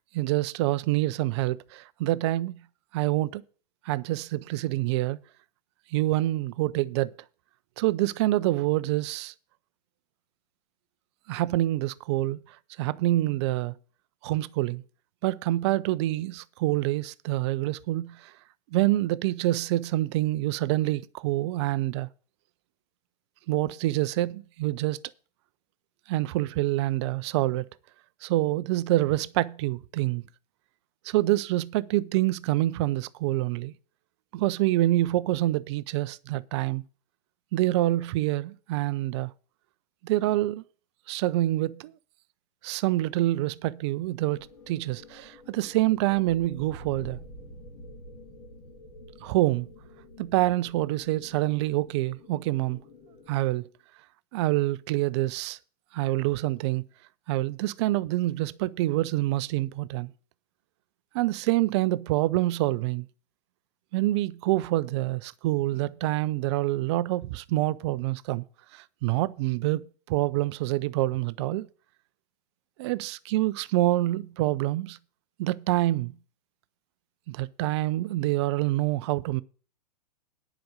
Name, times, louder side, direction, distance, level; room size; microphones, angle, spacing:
voice 1, 0.1-2.6 2.9-3.4 3.8-5.2 5.9-7.1 7.8-9.3 11.3-13.7 14.2-14.8 15.2-18.3 18.7-22.1 23.5-25.0 26.1-27.7 28.2-30.2 31.0-33.7 34.3-36.8 37.5-39.3 40.0-40.6 41.1-41.9 42.6-47.2 49.2-49.7 50.2-52.8 53.3-53.7 54.3-55.6 55.9-56.8 57.3-60.1 61.1-63.1 63.9-68.4 68.7-71.7 72.8-75.0 75.4-76.1 77.3-79.4, right 16 dB, 40° right, 0.5 m, -26 dB
sound 1, 44.2-53.6, left 1 dB, 30° left, 2.0 m, -48 dB
10.5 x 5.0 x 7.5 m
figure-of-eight pair, 105°, 21 cm